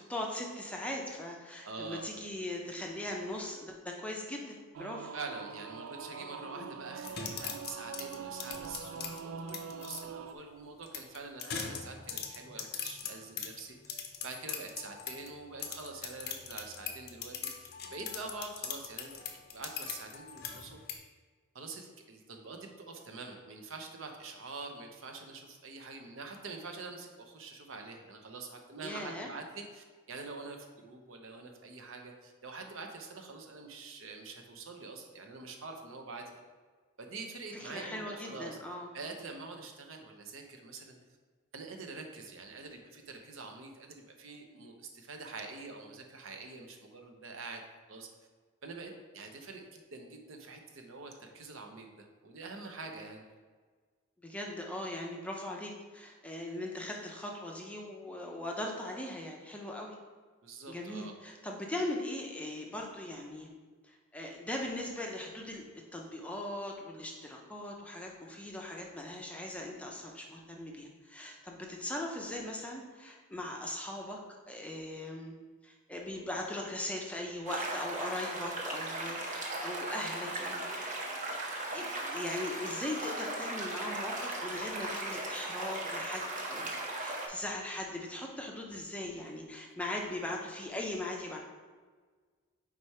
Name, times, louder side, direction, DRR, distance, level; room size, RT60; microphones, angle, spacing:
voice 1, 0.0-5.1 6.6-6.7 28.8-29.3 37.5-38.9 54.2-60.0 60.7-63.5 63.8-74.2 74.5-75.3 75.6-81.3 81.7-86.7 87.0-91.4, left 1 dB, 5° left, 0 dB, 0.5 m, -40 dB
voice 2, 1.7-2.1 5.1-14.0 14.2-19.2 19.5-20.8 21.5-36.4 37.0-38.6 38.9-41.0 41.5-47.6 47.9-48.1 48.6-53.2 60.4-61.1, right 3 dB, 60° right, 4 dB, 0.7 m, -45 dB
Singing / Musical instrument, 4.7-10.4, right 6 dB, 80° right, 0.4 m, -43 dB
sound 1, 7.0-10.0 10.8-15.3 15.6-20.9, left 7 dB, 45° left, 0.6 m, -41 dB
sound 2, 77.5-87.3, right 2 dB, 35° right, 0.9 m, -37 dB
5.0 x 4.6 x 4.3 m, 1.5 s
head